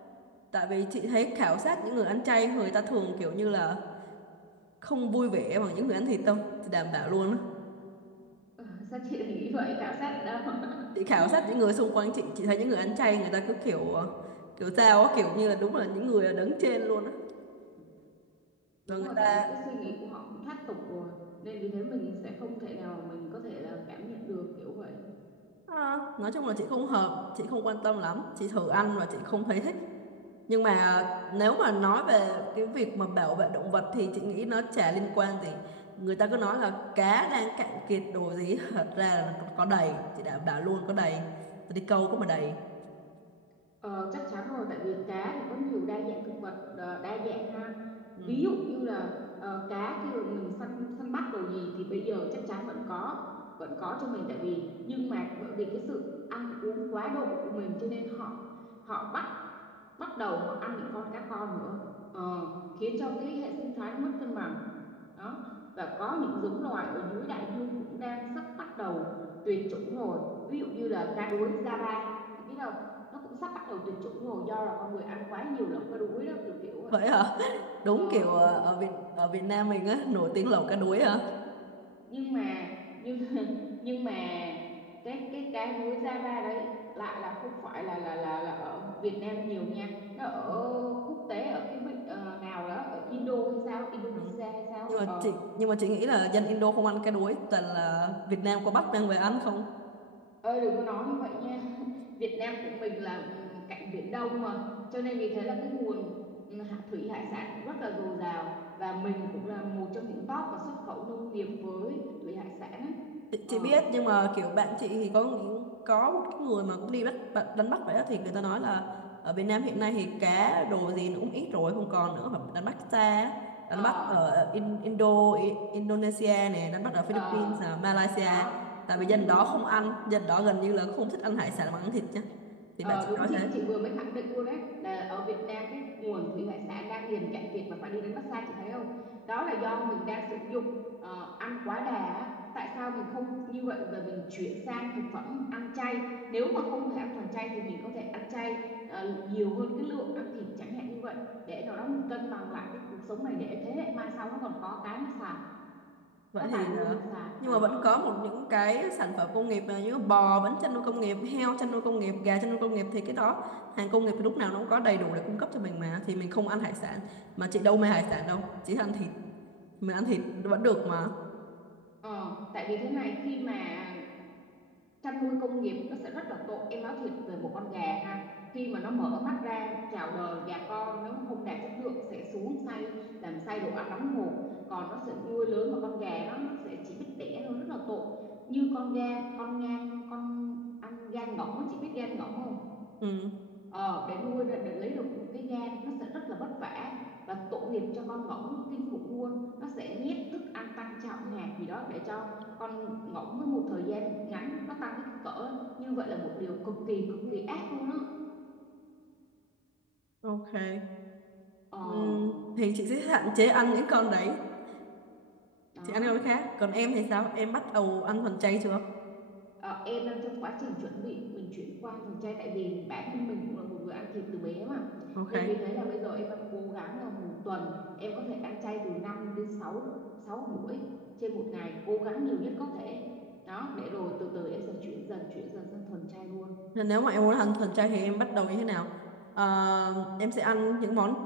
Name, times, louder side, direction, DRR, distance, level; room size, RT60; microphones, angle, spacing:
voice 1, 0.5-3.8 4.8-7.4 11.0-14.1 14.6-17.2 18.9-19.5 19.8-19.9 25.7-29.8 30.5-35.6 36.0-41.3 41.7-42.6 48.2-48.4 76.9-81.3 90.5-90.6 94.1-94.3 94.9-99.7 113.5-118.9 119.2-123.3 123.7-128.5 128.9-132.3 132.8-133.5 156.3-157.0 157.4-163.4 163.8-167.0 167.4-169.1 169.8-171.1 177.4-177.5 193.0-193.4 201.2-201.4 207.2-207.4 210.2-210.8 211.8-214.4 215.9-218.8 225.1-225.5 236.7-238.9 239.4-241.2, right 3 dB, 55° right, 8 dB, 1.5 m, -28 dB
voice 2, 8.6-11.4 17.7-17.9 18.9-19.4 19.6-21.2 21.4-25.0 43.8-47.8 48.2-49.2 49.4-53.3 53.6-58.4 58.8-59.3 60.0-61.8 62.1-64.7 65.2-65.5 65.8-69.2 69.4-72.1 72.4-72.8 73.1-76.9 77.9-78.3 82.1-84.6 85.0-95.3 100.4-104.7 104.9-106.1 106.5-113.0 113.5-113.7 123.7-124.2 127.1-127.6 128.2-128.6 129.0-129.6 132.8-138.9 139.3-140.7 141.0-155.4 156.4-157.9 172.0-174.0 175.0-178.2 178.5-184.4 184.7-188.1 188.5-192.7 193.7-197.0 197.3-208.2 211.7-212.3 215.7-216.1 219.6-224.9 225.3-229.9 230.3-230.9 231.2-233.1 233.5-236.5, right 1 dB, ahead, -2 dB, 2.9 m, -36 dB
24.0 x 17.0 x 8.4 m, 2.5 s
head